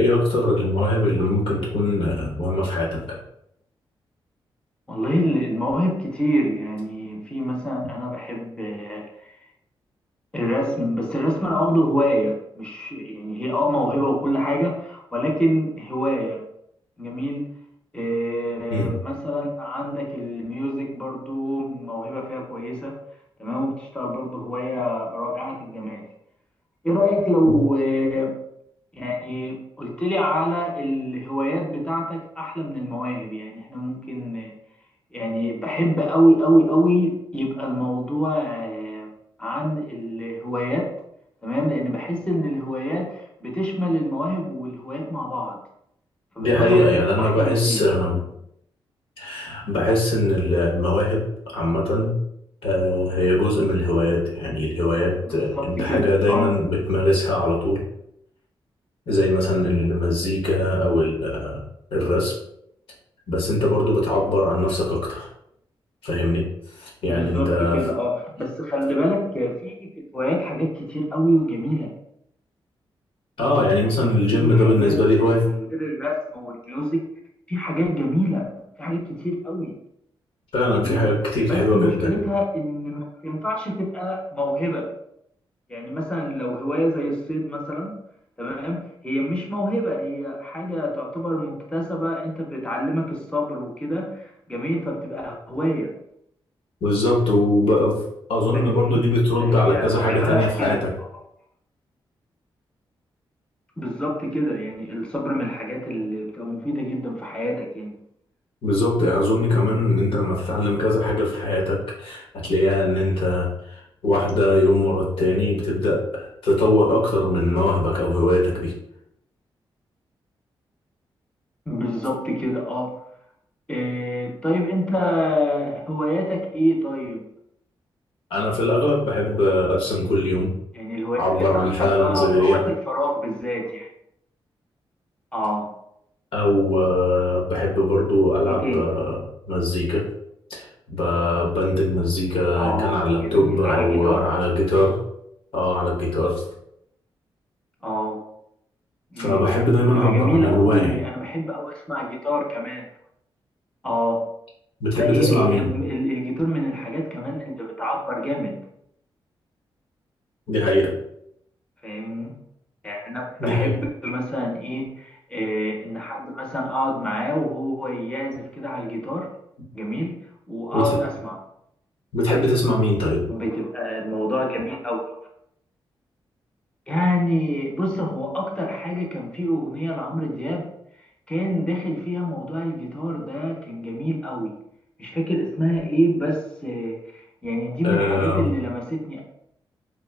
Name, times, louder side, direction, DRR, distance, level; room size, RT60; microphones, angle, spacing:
voice 1, 0.0-3.2 18.7-19.0 27.5-27.6 46.4-48.2 49.2-52.2 52.6-57.8 59.1-61.6 61.9-62.3 63.3-65.3 66.0-66.4 66.7-67.8 73.4-75.5 80.5-82.1 96.8-98.0 98.3-100.9 108.6-118.7 128.3-130.5 131.2-132.6 136.3-139.2 139.5-140.0 140.5-145.0 145.5-146.4 149.2-150.9 154.8-155.7 160.5-160.9 163.4-163.7 170.7-171.0 172.1-173.2 187.8-188.5, left 1 dB, 85° left, -2 dB, 0.9 m, -21 dB
voice 2, 4.9-9.0 10.3-16.4 17.0-17.5 17.9-23.0 23.4-26.0 26.8-28.3 29.0-34.5 35.1-39.1 39.4-40.9 41.4-45.6 46.4-47.8 55.2-56.5 67.0-71.9 73.9-77.0 77.5-79.8 80.7-81.1 81.5-84.9 85.7-88.0 88.4-95.9 98.5-99.0 99.4-100.9 103.8-108.0 121.7-123.0 123.7-127.3 130.7-133.9 135.3-135.7 138.4-138.9 142.6-144.3 147.8-148.2 149.1-149.4 149.9-152.8 153.8-154.3 155.0-158.6 161.8-162.4 162.8-169.3 169.7-170.2 170.5-171.4 173.3-175.2 176.9-180.7 181.3-184.5 185.0-189.2, equal, 10° left, -1 dB, 0.6 m, -25 dB
3.1 x 2.4 x 2.2 m, 0.75 s
wide cardioid pair, 110°, 9 cm